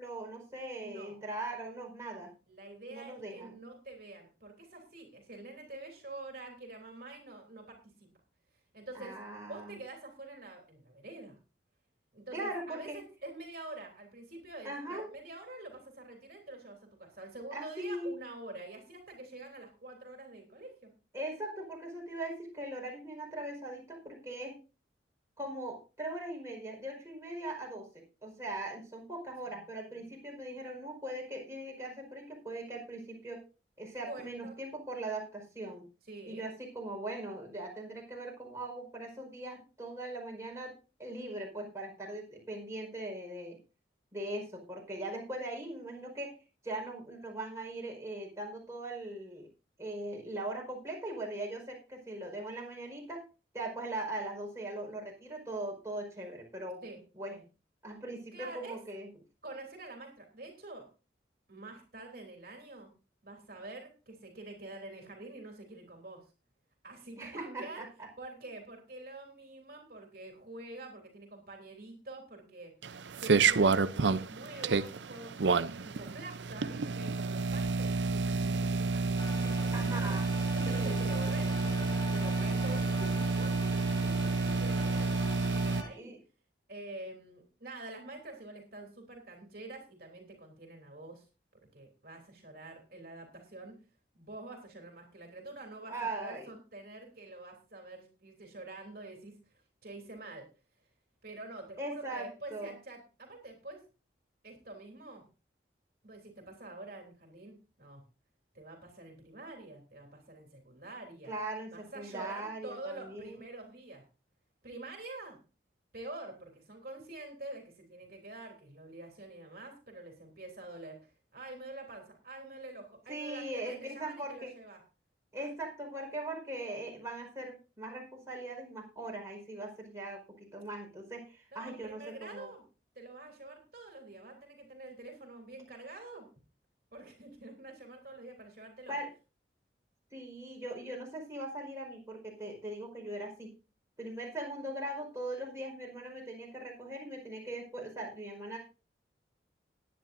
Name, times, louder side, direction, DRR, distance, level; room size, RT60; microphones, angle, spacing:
voice 1, 0.0-2.3 2.9-3.5 8.9-9.8 12.3-12.9 14.6-15.1 17.5-18.1 21.1-24.6 25.4-33.4 33.8-35.8 36.3-40.7 41.0-43.6 44.1-46.4 46.6-49.5 49.8-53.2 53.5-56.8 57.1-57.4 57.8-59.1 67.2-68.1 79.7-80.3 80.6-81.0 86.0-86.2 95.9-96.5 101.8-102.7 111.2-113.4 123.1-124.5 125.3-132.5 138.9-139.1 140.1-143.5 144.0-148.6, right 1 dB, 15° right, -1 dB, 4.9 m, -40 dB
voice 2, 0.8-1.1 2.5-7.8 8.7-9.2 9.5-11.4 12.1-20.9 34.1-34.5 36.1-36.4 56.8-57.0 58.3-58.8 59.4-60.9 61.5-62.9 63.2-66.3 66.8-67.9 68.2-80.2 80.5-81.5 82.1-85.1 85.4-86.1 86.7-91.3 91.7-93.8 94.1-100.5 101.2-103.8 104.4-105.3 106.0-108.0 108.5-111.3 111.7-114.1 114.6-115.4 115.9-121.0 121.3-124.8 131.5-132.6 132.9-136.3 136.9-139.0, right 2 dB, 55° right, 1 dB, 3.3 m, -47 dB
sound 1, 72.8-85.8, right 4 dB, 85° right, 0.6 m, -30 dB
sound 2, 79.2-85.9, left 1 dB, 25° left, 1.6 m, -44 dB
19.5 x 10.0 x 2.6 m, 0.32 s
head